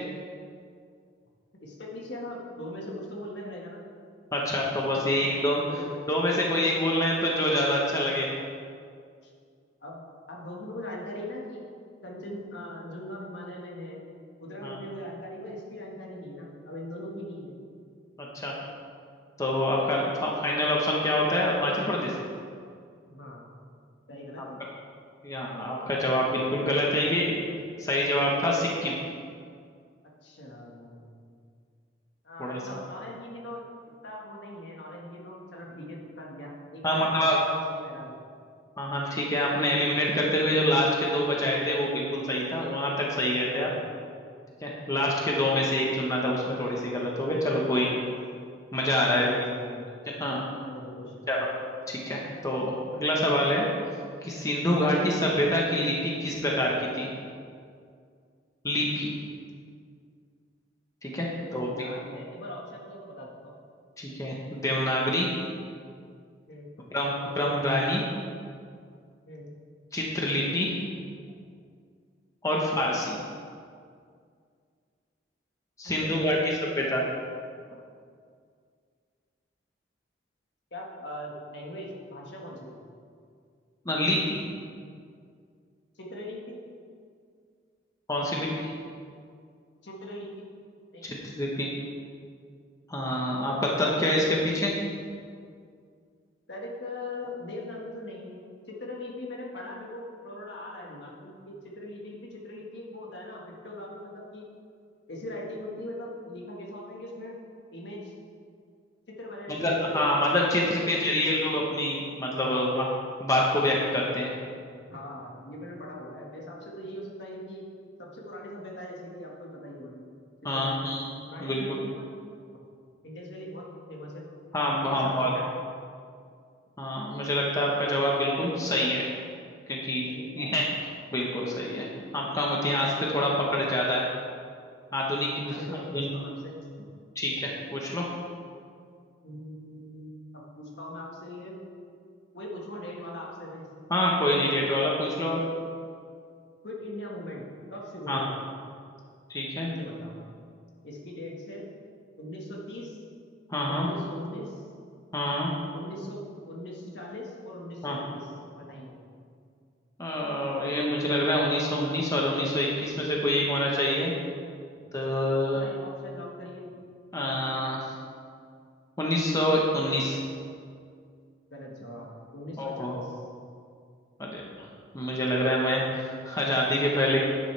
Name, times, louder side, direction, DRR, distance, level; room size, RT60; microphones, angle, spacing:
voice 1, 1.6-3.8 4.9-5.2 5.6-5.9 9.2-9.3 9.8-11.6 12.0-14.0 14.4-17.6 23.1-23.5 24.1-24.6 28.7-28.9 30.2-31.1 32.2-33.6 34.0-38.2 43.5-43.7 49.0-49.9 50.6-51.3 61.2-63.5 66.5-66.7 69.3-69.5 75.8-76.8 80.7-82.8 86.0-86.6 89.8-90.5 90.9-91.1 96.5-104.4 105.1-107.4 107.7-108.1 109.1-110.1 110.5-110.8 112.3-112.8 114.9-117.7 118.0-120.0 120.4-120.9 121.3-122.1 123.0-124.2 124.8-125.6 130.1-130.6 135.5-136.6 139.2-141.6 142.3-143.7 146.6-147.4 147.7-148.4 149.7-150.3 150.8-151.7 152.2-153.0 153.7-154.6 155.7-159.0 165.5-166.7 171.5-173.2, left 1 dB, 65° left, -2 dB, 1.7 m, -40 dB
voice 2, 4.3-5.6 6.1-8.3 14.6-14.8 18.2-18.5 19.4-22.2 25.2-27.4 27.8-28.9 32.4-32.6 36.8-37.4 38.8-43.7 44.6-48.0 48.7-49.5 50.2-50.4 51.3-51.5 51.9-53.6 54.2-57.1 58.6-59.1 61.0-61.8 64.0-65.3 66.9-68.0 69.9-70.7 72.4-73.2 75.8-77.0 83.8-84.4 88.1-88.7 91.0-91.7 92.9-94.7 109.5-112.9 113.2-114.3 120.4-121.1 121.4-121.8 124.5-125.3 126.8-129.1 129.7-130.1 130.4-130.7 131.1-131.9 132.1-134.1 134.9-136.1 137.2-138.1 143.9-145.4 148.1-148.2 149.3-149.7 153.5-153.9 155.1-155.5 157.8-158.0 160.0-164.1 164.9-165.6 167.1-167.8 169.0-170.2 172.6-173.0 174.2-174.7 174.9-177.2, left 1 dB, 15° left, -2 dB, 1.1 m, -26 dB
11.0 x 9.6 x 3.4 m, 2.2 s
head